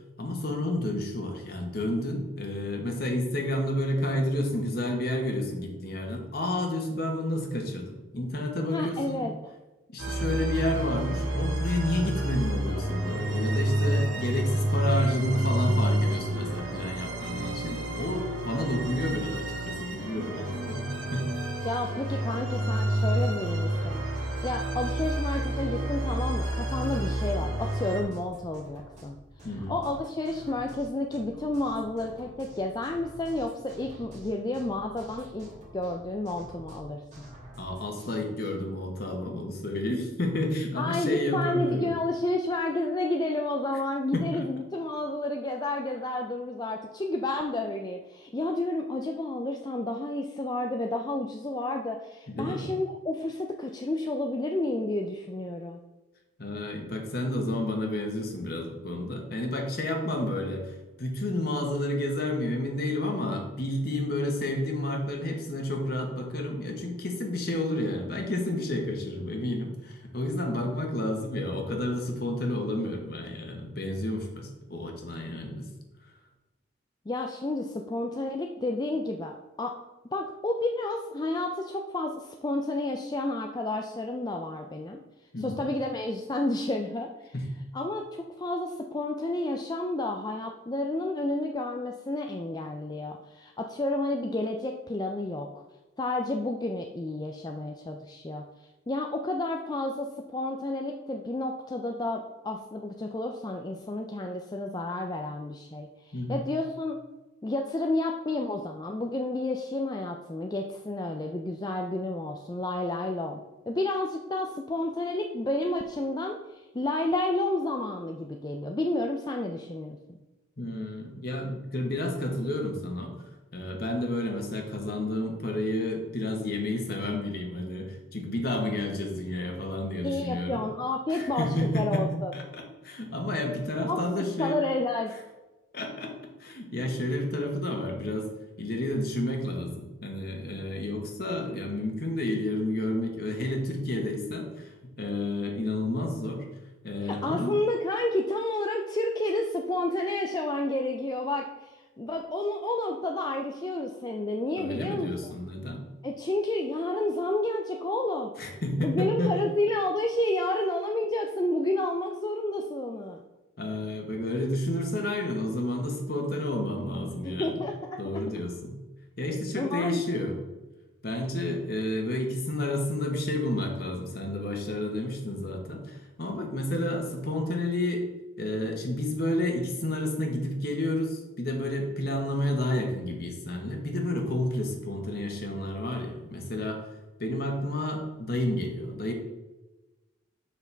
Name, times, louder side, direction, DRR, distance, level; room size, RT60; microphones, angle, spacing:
voice 1, 0.2-9.2 9.9-21.3 29.4-29.8 37.6-41.9 44.1-44.4 52.3-52.7 56.4-75.7 85.3-85.6 87.3-87.5 106.1-106.4 120.6-123.1 123.5-130.6 131.1-134.6 135.7-136.1 136.4-138.3 138.6-146.4 146.8-147.6 154.6-155.8 158.4-159.4 163.6-167.7 168.0-168.8 169.2-170.4 171.0-178.0 178.4-186.8 187.2-189.1, left 1 dB, 50° left, 3 dB, 1.2 m, -30 dB
voice 2, 8.7-9.5 21.6-24.0 24.4-29.2 29.5-37.3 40.8-55.8 77.1-79.8 80.1-85.0 85.4-87.3 87.7-95.5 96.0-98.4 98.9-107.0 107.4-120.0 130.0-132.3 133.9-135.1 147.0-155.3 156.0-158.3 158.8-163.2 167.2-168.2 169.6-170.2, left 2 dB, 20° left, 3 dB, 0.4 m, -31 dB
sound 1, 10.0-28.0, right 1 dB, 80° right, 1.7 m, -29 dB
sound 2, 24.3-38.5, equal, 35° right, 2.0 m, -48 dB
7.3 x 5.8 x 3.4 m, 1.1 s
head